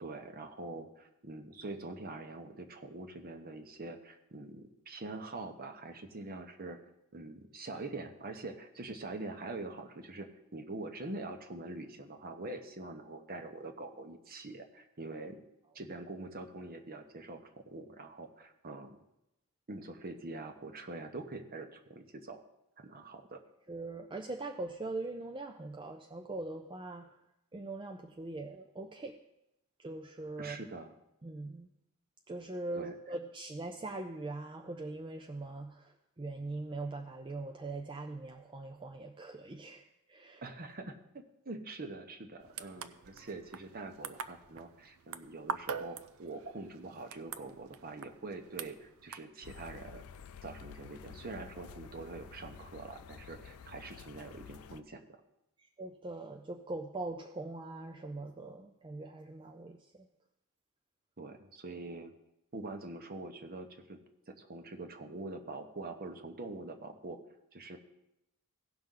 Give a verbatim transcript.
对，然后嗯，所以总体而言，我对宠物这边的一些嗯偏好吧，还是尽量是嗯小一点，而且就是小一点，还有一个好处就是，你如果真的要出门旅行的话，我也希望能够带着我的狗狗一起，因为这边公共交通也比较接受宠物，然后嗯，你坐飞机啊、火车呀、都可以带着宠物一起走，还蛮好的。是，而且大狗需要的运动量很高，小狗的话运动量不足也 OK，就是是的，嗯，就是如对。果实在下雨啊，或者因为什么原因没有办法遛，它在家里面晃一晃也可以。是的，是的，嗯，而且其实大狗的话，可能，嗯，有的时候我控制不好这个狗狗的话，也会对就是其他人造成一些危险。虽然说他们都要有上课了，但是还是存在有一定风险的。是的，就狗暴冲啊什么的，感觉还是蛮危险的。对，所以不管怎么说，我觉得就是在从这个宠物的保护啊，或者从动物的保护，就是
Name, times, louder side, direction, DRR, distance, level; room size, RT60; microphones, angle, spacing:
voice 1, 0.0-6.8 7.1-15.4 15.7-19.0 19.7-22.4 22.8-23.4 30.4-30.9 32.8-32.9 40.4-50.0 50.4-55.0 61.2-62.1 62.5-64.0 64.3-67.2 67.5-67.8, right 2 dB, 45° right, 6 dB, 1.0 m, -44 dB
voice 2, 23.7-27.1 27.5-29.1 29.8-30.6 31.2-31.7 32.3-40.4 55.8-59.9, right 2 dB, 20° right, 3 dB, 0.5 m, -41 dB
sound 1, 42.4-49.2, right 7 dB, 70° right, 0.5 m, -44 dB
sound 2, 49.4-54.8, left 7 dB, 75° left, 0.4 m, -51 dB
17.0 x 5.9 x 3.8 m, 0.85 s
head